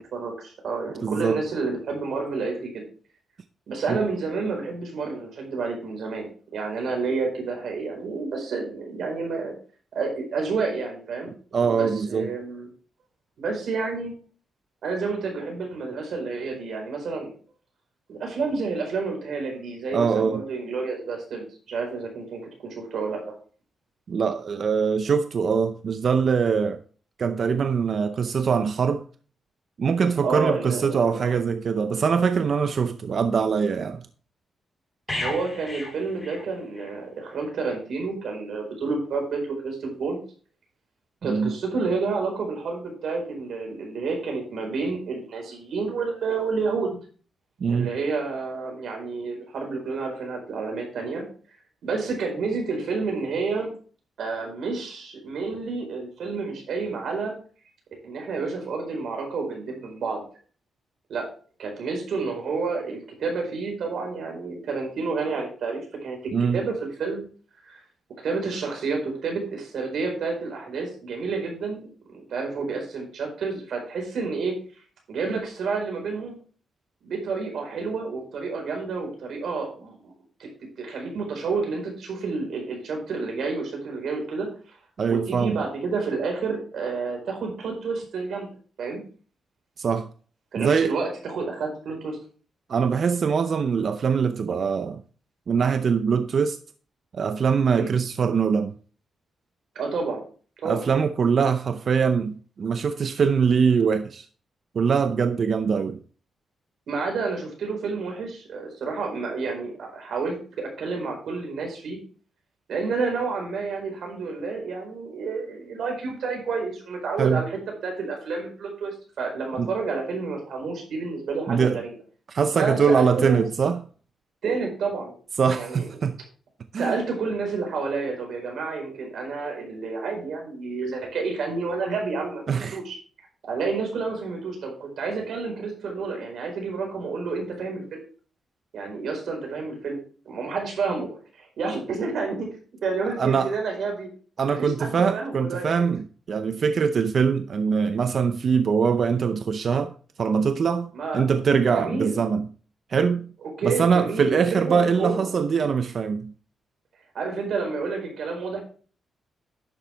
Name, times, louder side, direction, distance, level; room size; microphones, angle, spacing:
voice 1, 0.1-2.9 3.7-6.3 6.5-9.5 9.9-11.3 11.6-12.7 13.4-14.1 14.8-17.3 18.1-23.3 30.2-31.4 35.1-40.2 41.2-47.0 47.7-51.2 51.8-53.7 54.2-57.3 58.0-60.2 61.1-61.3 61.6-66.2 66.5-67.3 67.6-67.8 68.2-74.5 75.1-76.4 77.0-80.1 80.4-80.5 80.8-84.8 85.1-88.5 88.8-89.0 90.5-92.2 97.7-97.9 99.7-100.2 100.6-100.8 106.9-112.0 112.7-121.9 122.5-123.4 124.4-125.1 125.5-125.9 126.7-132.9 133.5-138.0 138.7-140.0 140.2-141.1 141.4-142.5 142.8-144.1 144.4-145.8 150.9-151.2 151.6-152.2 153.4-155.3 157.1-158.6, right 4 dB, 70° right, 4.6 m, -29 dB
voice 2, 1.0-1.4 3.9-4.0 11.5-12.3 19.9-20.4 24.1-26.8 27.2-29.1 29.8-34.1 41.2-41.5 47.6-48.0 66.3-66.6 85.0-85.6 89.8-90.1 90.6-91.0 92.7-95.0 95.5-96.6 97.1-98.7 100.6-104.3 104.7-106.0 117.2-117.5 119.6-119.7 121.5-121.8 122.3-123.8 125.4-126.2 126.7-127.0 132.5-132.8 143.2-143.5 144.4-149.9 150.2-152.5 152.9-153.3 153.6-156.3, right 6 dB, 55° right, 0.6 m, -23 dB
sound 1, 35.1-37.0 37.3-37.5, left 2 dB, 15° left, 4.5 m, -34 dB
11.0 x 7.3 x 3.4 m
cardioid pair, 110°, 0 cm